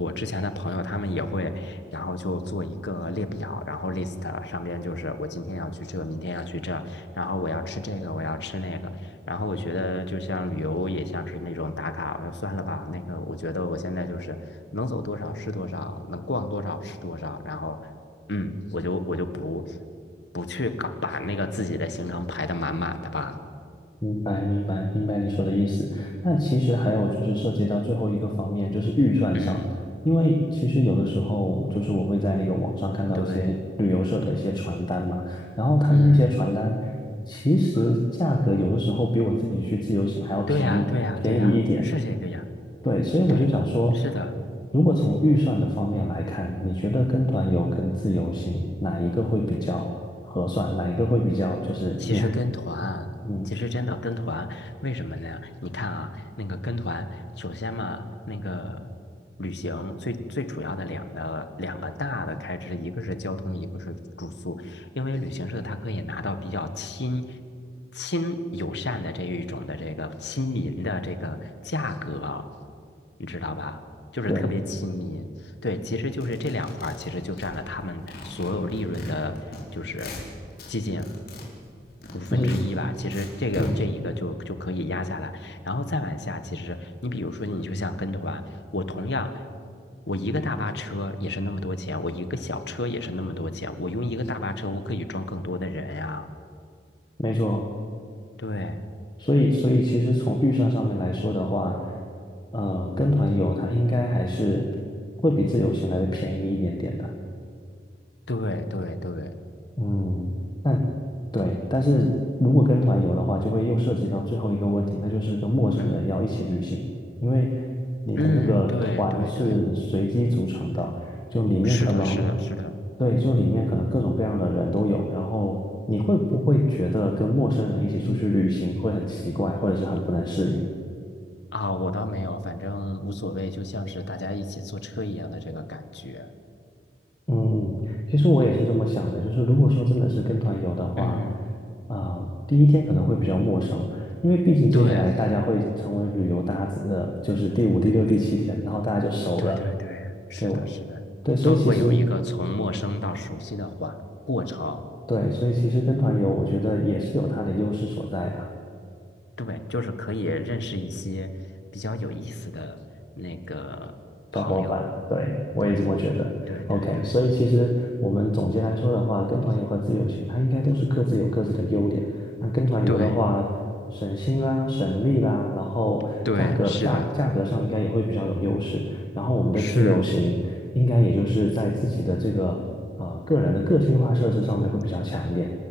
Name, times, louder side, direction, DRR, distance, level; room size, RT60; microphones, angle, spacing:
voice 1, 0.0-17.9 18.3-19.8 20.3-23.4 29.3-29.7 33.1-33.7 35.9-36.2 40.5-41.6 41.8-42.5 43.3-43.5 43.9-44.4 52.0-53.2 53.4-58.9 59.4-67.4 67.9-72.5 73.2-73.8 74.1-79.4 79.7-80.1 80.7-81.1 82.1-89.4 90.1-96.3 98.4-98.9 108.3-109.4 115.8-116.0 118.2-119.6 121.6-122.7 128.0-128.4 131.5-136.3 138.4-138.6 141.0-141.4 144.7-145.1 149.4-151.0 151.4-154.0 154.3-154.8 159.4-161.4 161.7-162.8 163.2-164.0 164.3-164.8 165.6-165.8 166.5-167.2 172.9-173.2 176.2-177.1 179.5-180.0, left 2 dB, 80° left, 10 dB, 1.5 m, -30 dB
voice 2, 24.0-29.6 30.0-36.9 37.3-40.8 41.2-41.9 42.8-44.0 44.7-50.0 50.2-52.3 53.2-53.5 74.3-74.5 82.3-82.5 83.6-83.8 97.2-97.7 99.2-101.8 102.5-104.7 105.2-107.1 109.8-110.3 110.6-110.9 111.3-116.9 117.2-117.7 118.1-122.2 123.0-125.6 125.9-130.7 137.3-141.2 141.9-149.7 150.4-150.7 151.2-152.0 155.1-158.5 164.3-173.5 173.9-182.6 183.0-185.5, left 1 dB, 25° left, 1 dB, 1.5 m, -23 dB
sound 1, 76.2-77.8 78.1-79.6 79.9-80.7 81.0-83.7, left 2 dB, 60° left, 4.6 m, -40 dB
26.0 x 13.0 x 9.1 m, 2.2 s
head